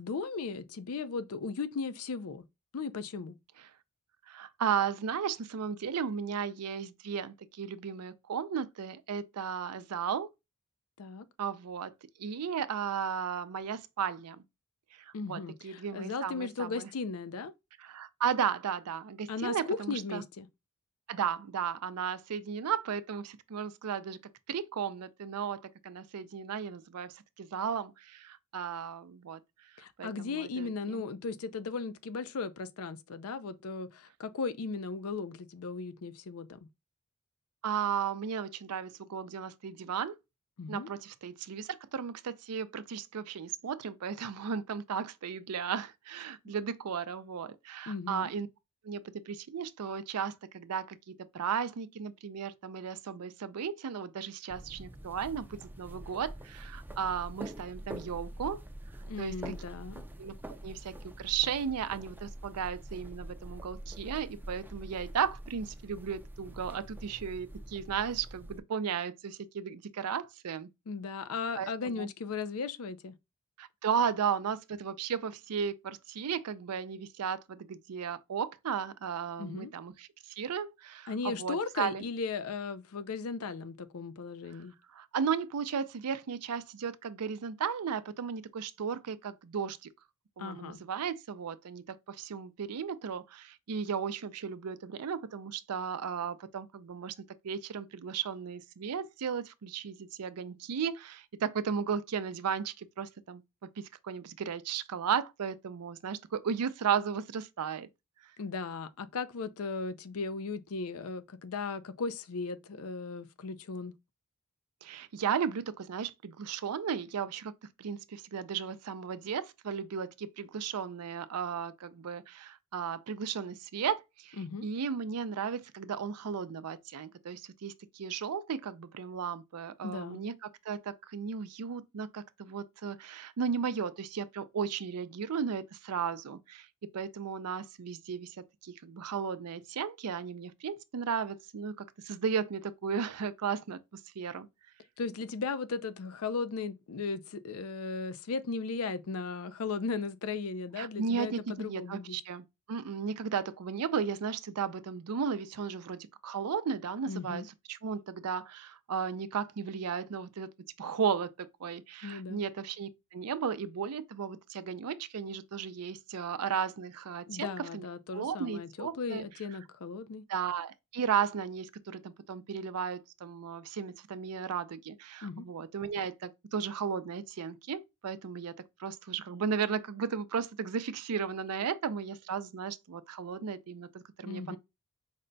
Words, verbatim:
доме тебе вот уютнее всего? Ну и почему? А, знаешь, на самом деле у меня есть две такие любимые комнаты. Это зал, Так. а, вот, и, а, моя спальня. Вот Мгм. такие две Э, мои зал ты имеешь в виду самые-самые гостиная, да? А, да, да-да, Она с гостиная, потому кухней что вместе? Да, да, она соединена, поэтому всё-таки можно сказать даже как три комнаты, но так как она соединена, я называю всё-таки залом. А, вот, А где поэтому это именно? такие Ну, то есть это довольно-таки большое пространство, да? Вот, э, какой именно уголок для тебя уютнее всего там? А, мне очень нравится уголок, где у нас стоит диван. Мгм. Напротив стоит телевизор, который мы, кстати, практически вообще не смотрим, поэтому он там так стоит для для декора, вот. А, Мгм. и мне по этой причине, что часто, когда какие-то праздники, например, там или особые события, ну, вот даже сейчас очень актуально, будет Новый год, а, мы ставим там ёлку, то есть М, какие да. новогодние всякие украшения, они вот располагаются именно в этом уголке, и поэтому я и так, в принципе, люблю этот угол, а тут ещё и такие, знаешь, как бы дополняются всякие д декорации. Да, а Поэтому огонёчки вы развешиваете? Да, да, у нас это вообще по всей квартире, как бы они висят вот где окна, а, мы Мгм. там их фиксируем. А Они вот в шторкой зале или, э, в горизонтальном таком положении? А, ну, они, получается, верхняя часть идёт как горизонтальная, а потом они такой шторкой, как дождик, по-моему, Ага. называется. Вот они так по всему периметру. И я очень вообще люблю это время, потому что, а, потом как бы можно так вечером приглушённый свет сделать, включить эти огоньки и так в этом уголке на диванчике просто там попить какой-нибудь горячий шоколад. Поэтому, знаешь, такой уют сразу возрастает. Да, а как вот, э, тебе уютней, э, когда какой свет, э, включён? Я люблю такой, знаешь, приглушённый. Я вообще как-то, в принципе, всегда, даже вот с самого детства любила такие приглушённые, а, как бы, а, приглушённый свет. Мгм. И мне нравится, когда он холодного оттенка. То есть вот есть такие жёлтые как бы прям лампы, а, Да. мне как-то так неуютно, как-то вот, э, ну, не моё. То есть я прям очень реагирую на это сразу, и поэтому у нас везде висят такие как бы холодные оттенки. Они мне, в принципе, нравятся, ну и как-то создаёт мне такую классную атмосферу. То есть для тебя вот этот холодный, э, ц э, свет не влияет на холодное настроение, да? Для тебя Нет это нет нет нет нет, по-другому действ вообще. М-м, никогда такого не было. Я, знаешь, всегда об этом думала, ведь он же вроде как холодный, да, Мгм. называется. Почему он тогда, а, никак не влияет на вот этот вот типа холод такой? Ну да. Нет, вообще никогда не было. И более того, вот эти огонёчки, они же тоже есть, а, разных оттенков. Да, Там есть да, то же холодные и самое. Тёплый тёплые. оттенок, холодный. Да, и разные они есть, которые там потом переливаются там, а, всеми цветами радуги. Мгм. Вот. У меня это тоже холодные оттенки, поэтому я так просто уже как бы, наверно, как будто бы просто так зафиксирована на этом, и я сразу знаю, что вот холодный- это именно тот, который мне пон Мгм.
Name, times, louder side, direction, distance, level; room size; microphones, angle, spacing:
voice 1, 0.0-2.4 2.7-3.4 11.0-11.3 15.1-17.5 19.3-20.5 29.8-36.7 40.6-40.9 47.9-48.3 59.1-60.0 70.9-73.1 79.4-79.7 81.1-84.7 90.4-90.8 108.4-113.9 124.4-124.7 129.8-130.2 145.0-152.2 157.1-157.5 162.0-162.4 167.3-170.2 175.2-175.5 184.2-184.6, left 4 dB, 70° left, 0.5 m, -37 dB
voice 2, 4.3-10.3 11.4-11.9 12.2-14.4 15.0-16.9 17.8-20.2 21.1-24.2 24.5-29.4 30.0-31.0 37.6-40.1 40.7-48.5 48.8-58.6 59.2-59.5 60.2-60.3 60.6-70.7 71.6-72.1 73.6-82.0 84.9-89.9 90.4-97.1 97.4-103.4 103.8-107.9 114.8-117.5 117.8-138.4 138.6-144.5 150.8-157.4 157.7-160.5 160.8-167.8 168.1-169.2 170.3-178.5 178.8-184.6, right 7 dB, 90° right, 0.5 m, -35 dB
sound 1, 54.5-68.6, right 1 dB, 10° right, 0.4 m, -45 dB
5.0 x 2.2 x 3.9 m
head